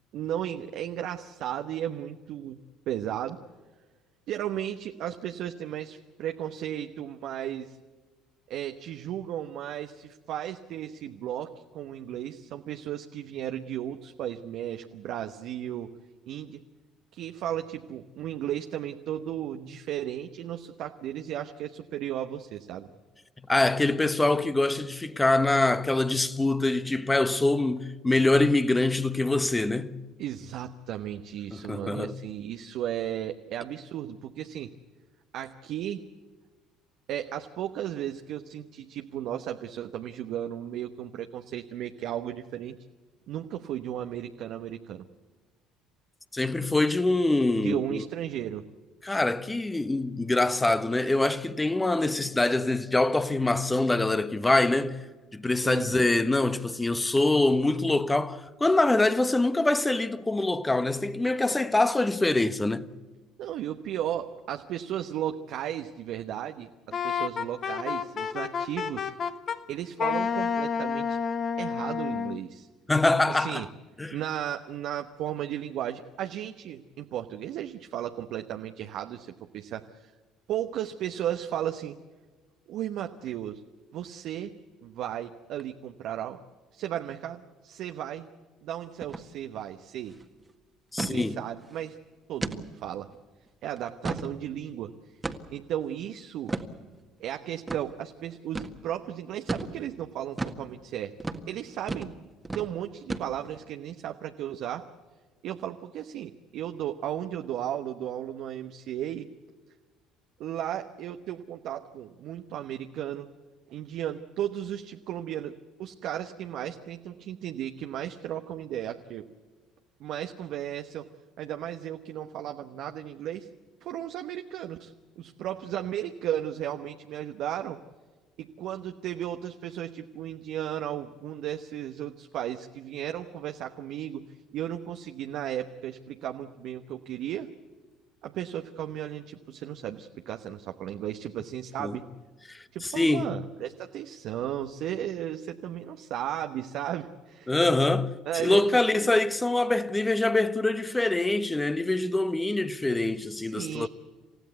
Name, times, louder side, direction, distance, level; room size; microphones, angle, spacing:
voice 1, 0.1-2.6 2.9-3.4 4.3-7.8 8.5-15.9 16.3-16.6 17.1-22.9 30.2-34.7 35.3-36.0 37.1-42.7 43.3-45.0 47.6-48.7 55.6-56.1 63.4-69.1 69.7-71.2 71.6-72.7 73.3-73.7 74.1-80.1 80.5-82.0 82.7-83.6 83.9-84.5 84.8-86.4 86.7-88.3 88.6-90.1 91.0-92.0 92.3-93.1 93.6-94.9 95.5-96.5 97.2-101.1 101.5-102.1 102.5-104.8 105.4-109.3 110.4-113.3 113.7-115.5 115.8-119.2 120.0-121.1 121.4-123.5 123.8-127.8 128.4-134.3 134.5-137.5 138.2-142.0 142.7-147.5 148.3-148.6 148.9-149.1 153.5-153.9, right 11 dB, 60° right, 1.0 m, -35 dB
voice 2, 23.5-30.0 31.5-32.2 46.3-48.0 49.0-55.0 55.3-62.9 72.9-73.6 74.0-74.2 90.9-91.4 141.8-142.0 142.5-143.4 147.5-153.9, left 2 dB, 15° left, 1.3 m, -24 dB
Wind instrument woodwind instrument, 66.9-69.6 70.0-72.4, left 6 dB, 45° left, 1.3 m, -30 dB
sound 1, 89.0-89.3 89.6-89.7 90.0-90.3 91.0-91.2 91.7-91.8 92.4-92.6 93.1-93.2 93.8-94.3 95.2-95.6 96.5-96.7 97.7-97.8 98.5-98.7 99.5-99.7 100.4-100.6 101.2-101.4 101.9-102.1 102.4-102.7 103.1-103.6, right 2 dB, 20° right, 1.8 m, -33 dB
28.5 x 15.5 x 8.2 m
hypercardioid pair, 60°, 0 cm